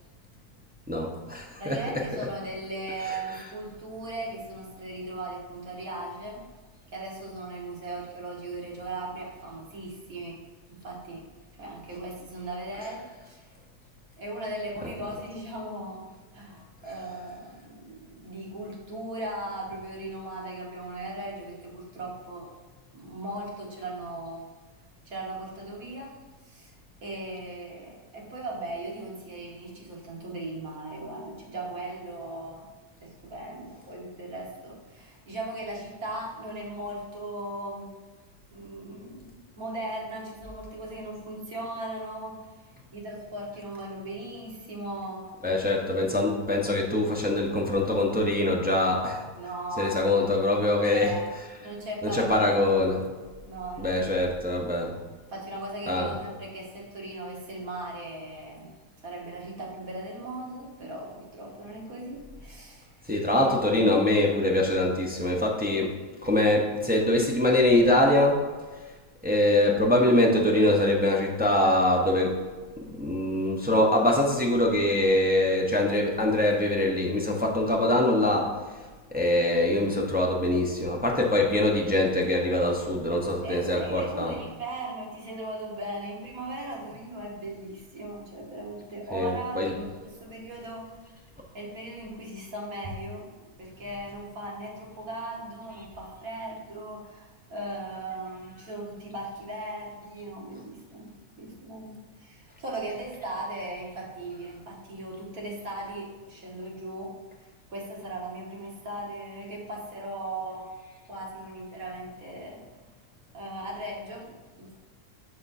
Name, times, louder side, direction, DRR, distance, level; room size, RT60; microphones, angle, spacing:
voice 1, 0.9-1.8 3.0-3.4 45.4-49.2 49.8-51.1 52.0-53.0 53.8-55.0 55.9-56.1 63.0-65.9 66.2-68.4 68.7-68.8 69.2-72.4 72.8-84.4 89.1-89.7, left 1 dB, 10° right, -1 dB, 0.6 m, -24 dB
voice 2, 1.6-6.5 6.9-10.4 10.7-11.3 11.6-13.4 14.2-16.1 16.3-22.5 22.9-24.5 25.1-26.1 26.4-26.7 27.0-32.7 33.0-38.0 38.5-42.4 42.9-45.3 49.4-50.3 50.6-51.3 51.6-53.0 53.4-54.1 55.3-58.7 59.0-63.8 83.4-91.0 91.5-101.1 101.4-107.1 107.7-110.7 111.1-112.6 113.3-114.8, right 1 dB, 65° right, -2 dB, 2.1 m, -38 dB
11.5 x 4.3 x 2.7 m, 1.3 s
omnidirectional pair, 1.6 m